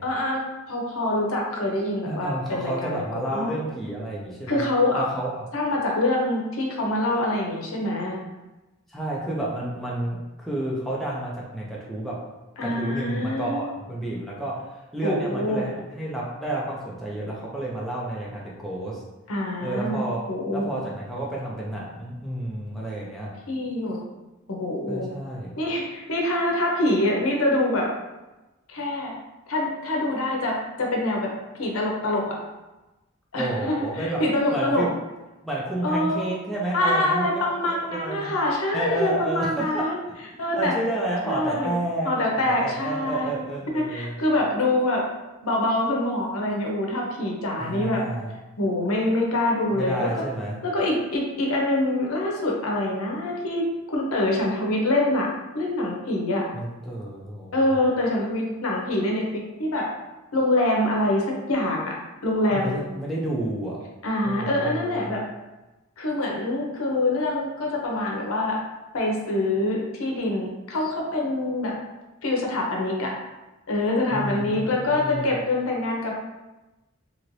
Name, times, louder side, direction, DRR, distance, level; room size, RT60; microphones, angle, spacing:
voice 1, 0.0-3.0 3.3-3.5 4.5-5.0 5.5-8.2 12.6-13.7 15.0-15.6 19.3-20.0 20.3-20.7 23.5-24.0 24.5-25.1 25.6-27.9 28.7-29.1 29.5-31.3 31.6-32.4 33.3-34.9 35.8-36.3 36.7-40.0 40.4-40.7 41.2-41.7 42.0-43.3 43.7-45.0 45.4-48.0 48.6-50.2 50.6-55.3 55.5-56.4 57.5-59.9 60.3-61.9 62.2-62.8 64.0-65.2 66.0-68.6 68.9-71.7 72.2-73.1 73.7-76.1, left 1 dB, 75° left, -1 dB, 0.7 m, -25 dB
voice 2, 2.1-4.6 4.9-5.4 8.9-12.2 12.6-14.7 14.9-19.0 19.6-20.2 20.5-23.3 24.9-25.5 33.4-34.2 34.5-34.9 35.4-37.5 37.9-38.3 38.7-39.9 40.3-44.1 47.6-48.3 49.7-50.6 56.5-57.7 62.5-63.8 64.2-65.0 74.1-75.3, right 1 dB, ahead, -5 dB, 0.4 m, -30 dB
3.0 x 2.9 x 2.6 m, 1.1 s
head